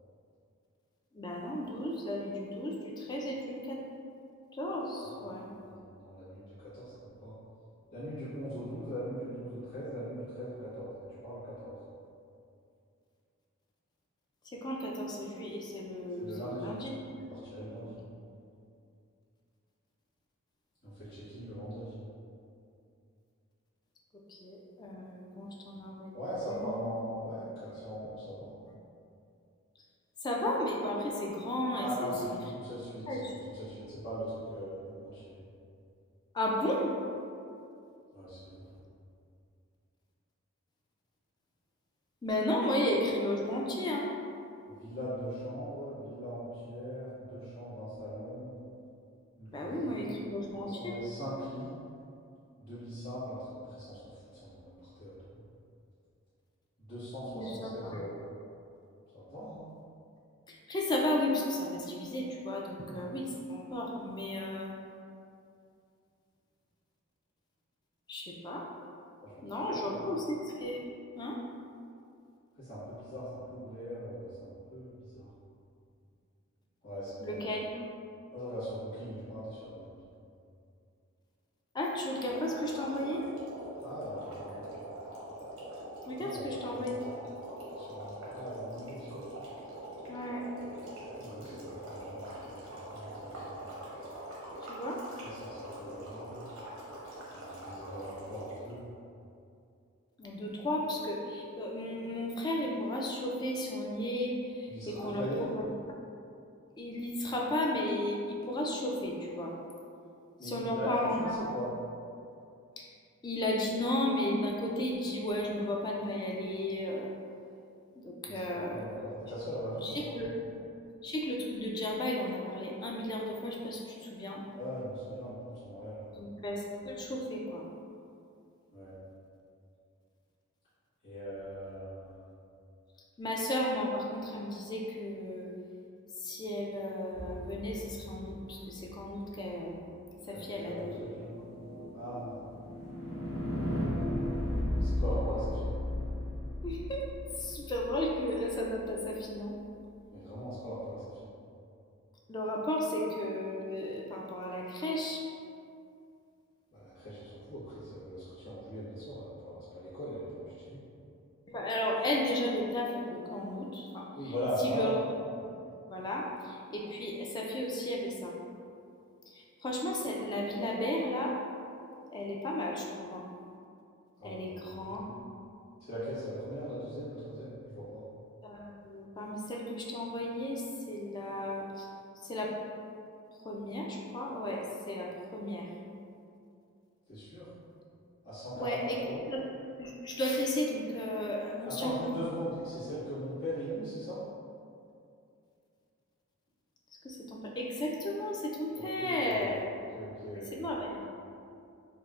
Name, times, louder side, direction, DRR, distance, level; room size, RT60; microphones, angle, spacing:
voice 1, 1.1-3.8 4.5-5.5 14.4-17.0 17.8-17.9 24.3-26.9 30.2-32.1 33.1-33.3 36.3-36.9 42.2-44.1 49.5-51.0 57.3-58.0 60.5-64.7 68.1-68.7 69.4-70.8 71.1-71.4 77.2-77.7 81.7-83.2 86.1-87.0 90.1-90.4 94.7-95.0 100.2-105.3 105.5-105.7 106.8-109.5 110.4-111.5 112.8-112.9 113.2-117.1 118.0-118.8 119.8-120.3 121.0-124.4 126.2-127.6 133.2-135.5 136.2-139.9 140.3-141.1 146.6-147.1 147.4-149.5 152.3-155.2 161.5-164.3 164.6-164.9 165.9-168.3 169.3-171.4 172.1-173.2 174.2-175.2 178.4-181.9 182.2-182.6 183.4-185.7 188.5-189.0 189.3-189.4 189.8-192.2 197.0-199.6 200.3-201.1, left 1 dB, 20° left, -1 dB, 0.3 m, -34 dB
voice 2, 5.6-6.9 7.2-7.3 7.9-10.9 11.2-11.8 16.2-16.7 17.3-18.0 20.8-22.0 26.1-28.7 31.8-33.3 33.5-35.4 38.1-38.6 44.6-48.7 49.4-50.2 50.6-51.7 52.7-53.4 53.7-54.0 54.4-55.4 56.8-58.2 59.1-59.7 69.2-69.3 69.7-70.0 72.6-75.3 76.8-77.4 78.3-80.0 83.8-84.6 86.1-86.8 87.7-89.2 91.0-92.6 92.9-93.6 95.2-96.4 97.3-98.9 104.7-105.5 110.4-111.7 118.2-118.4 118.7-120.1 124.5-126.2 128.7-128.9 131.0-132.2 140.3-141.3 141.9-142.4 144.8-145.6 150.1-151.3 156.7-160.8 164.1-165.0 174.2-175.0 175.8-178.0 187.1-187.5 188.2-188.8 189.0-189.3 191.6-194.2 198.7-199.5 199.9-200.6, equal, 45° left, -16 dB, 1.3 m, -40 dB
sound 1, 82.3-98.7, right 1 dB, 85° right, 0.8 m, -44 dB
sound 2, 137.1-139.3 141.1-149.2, left 1 dB, 75° left, 1.1 m, -36 dB
4.3 x 2.0 x 2.4 m, 2.4 s
head